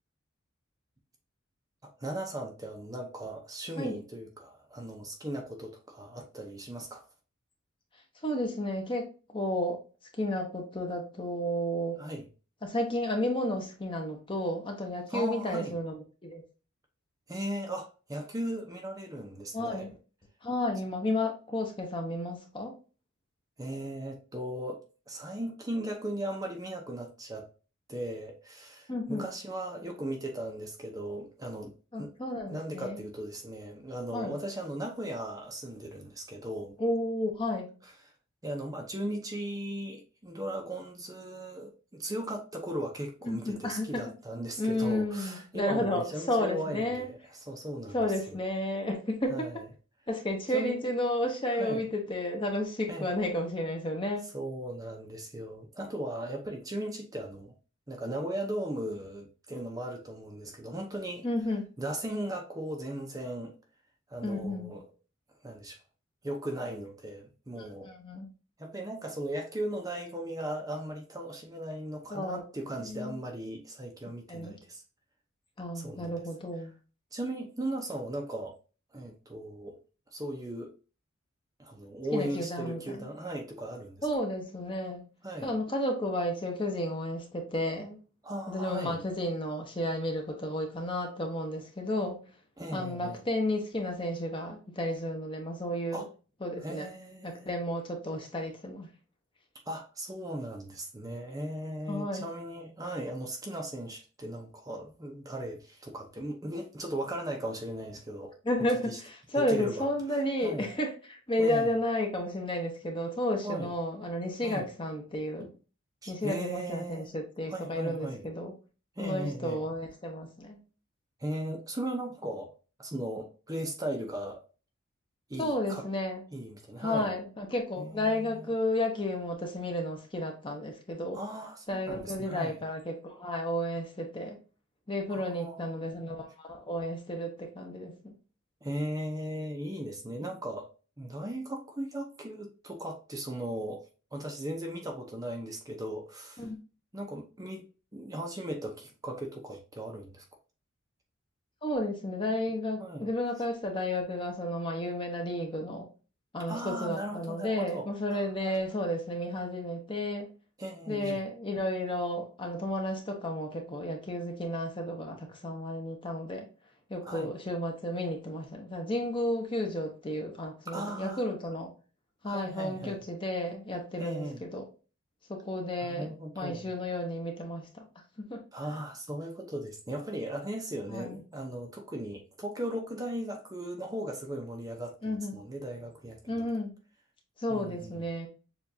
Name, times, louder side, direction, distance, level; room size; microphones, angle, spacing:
voice 1, 1.8-7.0 12.0-12.3 15.1-15.7 17.3-19.9 23.6-24.8 25.1-27.5 27.9-32.1 32.5-36.7 38.4-48.4 49.3-49.7 50.5-50.8 51.6-51.8 52.9-53.1 54.3-57.5 57.9-61.2 61.8-63.5 64.1-64.9 65.4-65.8 66.2-67.9 68.6-74.8 75.7-76.2 77.1-78.5 78.9-79.8 80.1-80.7 81.6-84.1 85.2-85.5 88.2-89.0 92.6-93.2 95.9-96.1 96.6-97.5 99.7-108.3 108.9-109.0 109.3-109.9 110.4-110.7 111.4-111.7 113.4-113.7 114.4-114.7 116.0-117.1 117.5-118.3 119.0-119.6 121.2-122.5 122.8-124.4 125.3-125.8 126.3-127.1 127.8-128.5 131.1-132.6 135.1-135.8 138.6-140.7 141.0-143.8 144.1-146.5 146.9-147.7 147.9-150.2 152.8-153.1 156.5-158.6 160.6-161.2 167.0-167.3 170.7-171.2 172.2-173.0 174.0-174.4 175.8-176.7 178.5-186.4 187.5-188.0, right 1 dB, 15° right, 0.7 m, -37 dB
voice 2, 8.2-9.0 9.3-9.8 10.2-12.0 12.6-16.4 19.5-19.9 20.4-22.7 28.9-29.3 31.9-33.0 34.1-34.4 36.8-37.7 43.2-44.0 44.6-47.1 47.9-49.6 50.1-54.3 61.2-61.7 64.2-64.8 67.5-68.3 72.1-72.4 72.8-73.2 74.3-74.6 75.6-76.7 82.1-83.1 84.0-85.0 85.4-88.0 88.5-92.2 92.7-96.0 96.4-96.9 97.2-98.9 101.9-102.2 108.4-115.5 116.1-118.5 119.0-120.6 125.4-126.2 126.8-131.2 131.7-134.4 134.9-138.1 146.4-146.6 151.6-155.9 156.3-160.3 160.9-166.5 166.9-171.7 172.2-174.7 175.3-177.9 178.3-178.4 180.9-181.2 185.0-185.4 186.3-186.8 187.4-188.3, left 1 dB, 25° left, 0.8 m, -32 dB
6.9 x 2.5 x 2.7 m
head